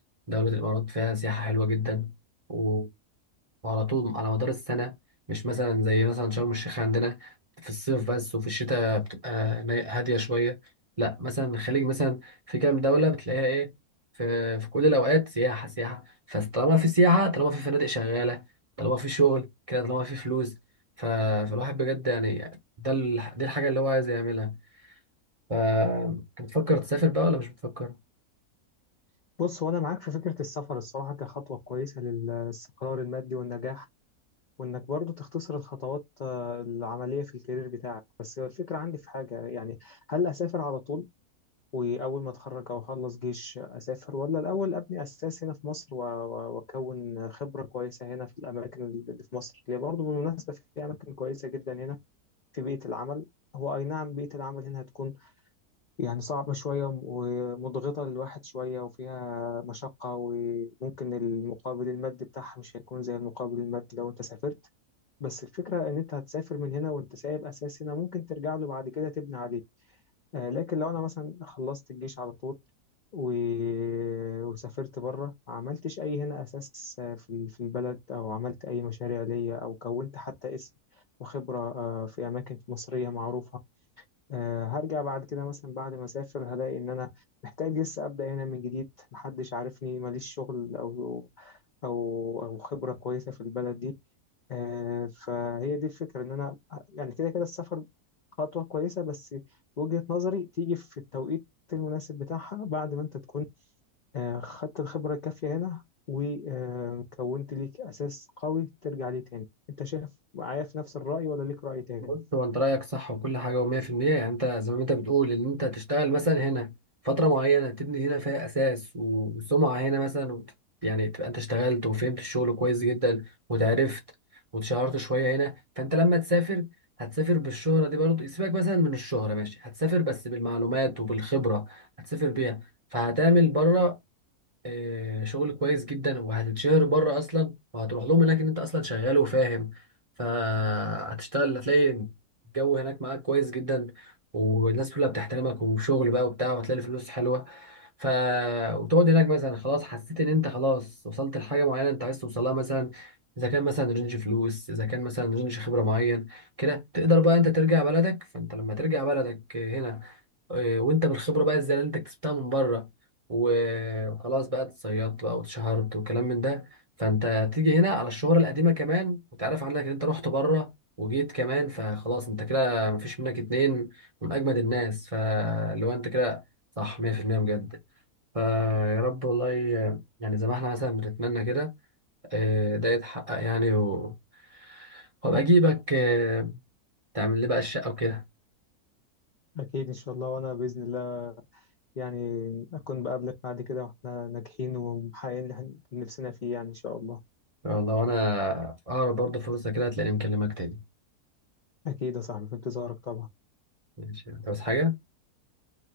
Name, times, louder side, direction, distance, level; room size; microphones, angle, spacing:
voice 1, 0.3-2.1 2.5-2.9 3.6-4.9 5.3-7.3 7.6-10.6 11.0-13.7 14.2-18.4 18.8-20.5 21.0-22.5 22.8-24.6 25.5-28.0 112.1-116.7 117.0-120.4 120.8-123.2 123.5-124.0 124.5-126.7 127.0-132.6 132.9-134.0 134.6-139.7 140.2-142.1 142.5-160.1 160.5-162.9 163.3-166.6 167.0-170.7 171.0-176.4 176.8-177.8 178.3-181.7 182.3-184.1 184.5-186.5 187.1-188.2 197.6-200.8 204.0-205.0, equal, 35° right, 0.6 m, -26 dB
voice 2, 29.4-33.8 34.6-41.0 41.7-52.0 52.5-53.2 53.5-55.3 56.0-64.5 65.2-69.6 70.3-72.5 73.1-80.7 81.2-83.4 84.3-87.1 87.6-93.9 94.5-97.9 98.4-99.4 99.8-101.4 101.7-103.5 104.1-105.8 106.1-109.4 109.8-112.1 189.5-191.6 192.0-197.2 201.8-203.3, left 6 dB, 75° left, 0.4 m, -33 dB
3.1 x 2.4 x 4.3 m
omnidirectional pair, 1.6 m